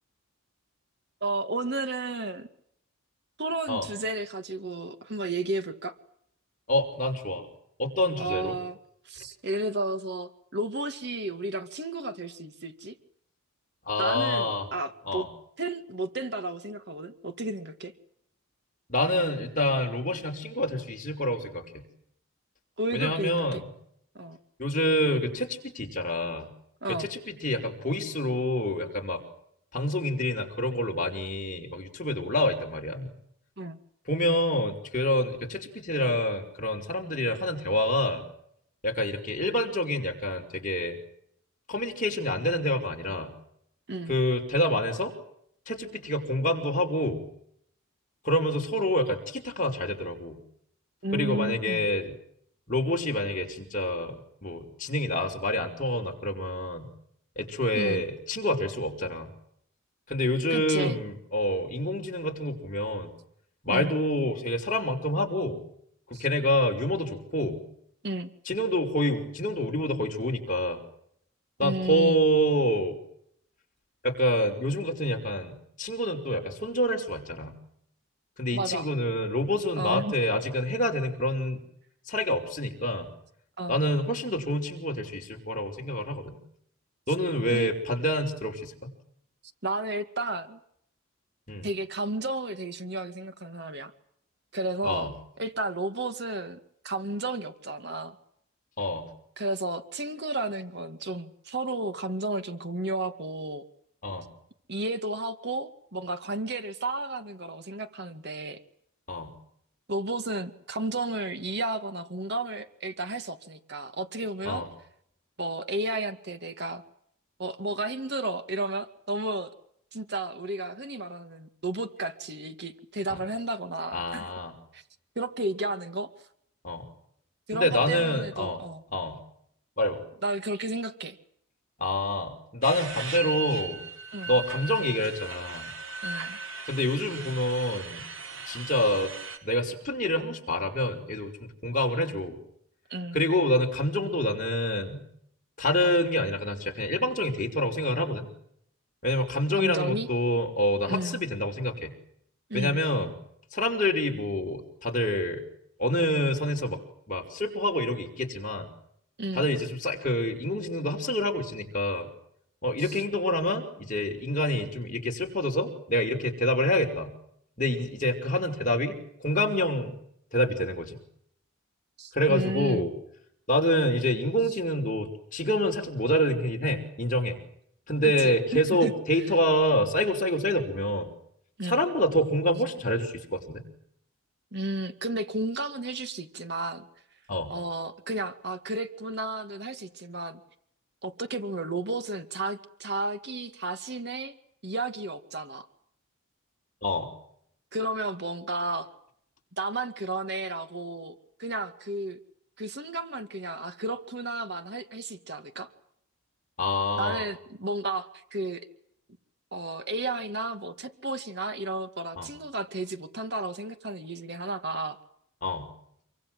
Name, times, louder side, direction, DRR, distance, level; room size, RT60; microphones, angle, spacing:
voice 1, 1.2-2.5 3.4-5.9 8.2-8.8 9.1-12.9 14.0-15.3 15.6-17.9 22.8-23.6 24.1-24.4 26.8-27.1 33.6-33.8 43.9-44.2 51.0-51.9 57.7-58.0 60.5-61.0 63.7-63.9 66.1-66.2 68.0-68.3 71.6-72.2 78.5-78.9 79.8-80.1 83.6-83.8 87.5-87.7 89.6-90.6 91.6-93.9 94.5-95.1 95.4-96.6 96.8-98.2 99.4-103.6 104.7-108.6 109.9-114.6 115.4-116.8 117.4-119.5 119.9-124.3 124.7-124.8 125.2-126.1 127.5-128.8 130.2-131.2 134.1-134.3 136.0-136.4 142.9-143.2 149.6-150.1 150.9-151.2 152.5-152.8 159.2-159.5 162.8-163.0 172.0-172.9 178.0-178.9 181.6-181.8 184.5-186.9 187.5-190.4 191.0-194.3 194.6-195.7 197.7-198.9 199.6-201.1 201.4-202.2 202.6-205.7 207.0-208.7 209.5-215.0, right 2 dB, 50° right, 9 dB, 2.2 m, -32 dB
voice 2, 6.7-7.5 7.8-8.6 13.9-14.7 15.1-15.3 18.9-21.6 22.9-23.7 24.6-26.5 26.9-29.2 29.7-33.1 34.1-38.2 38.8-41.0 41.7-43.3 44.1-45.1 45.7-47.2 48.2-50.4 51.1-52.1 52.7-54.2 54.4-56.9 57.4-59.3 60.1-63.1 63.6-65.6 66.2-67.6 68.5-70.8 71.6-73.0 74.0-77.6 78.4-81.6 82.1-83.1 83.7-86.4 87.1-88.9 91.5-91.7 94.8-95.1 98.8-99.1 104.0-104.2 109.1-109.3 114.4-114.7 123.9-124.5 126.6-126.9 127.5-128.6 128.9-129.2 129.8-130.0 131.8-133.8 134.3-135.7 136.7-138.0 138.5-139.1 139.4-142.4 143.1-145.0 145.6-148.3 149.0-151.9 152.5-153.1 153.5-155.4 155.8-156.8 157.1-158.7 159.3-162.1 162.6-167.1 167.6-170.0 170.3-171.0 172.1-172.9 173.5-177.4 177.9-181.1 181.6-183.6 187.3-187.5 196.8-197.1 206.6-207.2 212.2-212.3 215.4-215.7, left 1 dB, 40° left, 2 dB, 5.4 m, -27 dB
sound 1, 132.6-139.4, right 4 dB, 70° right, 4.3 m, -37 dB
27.0 x 24.5 x 7.8 m, 0.69 s
head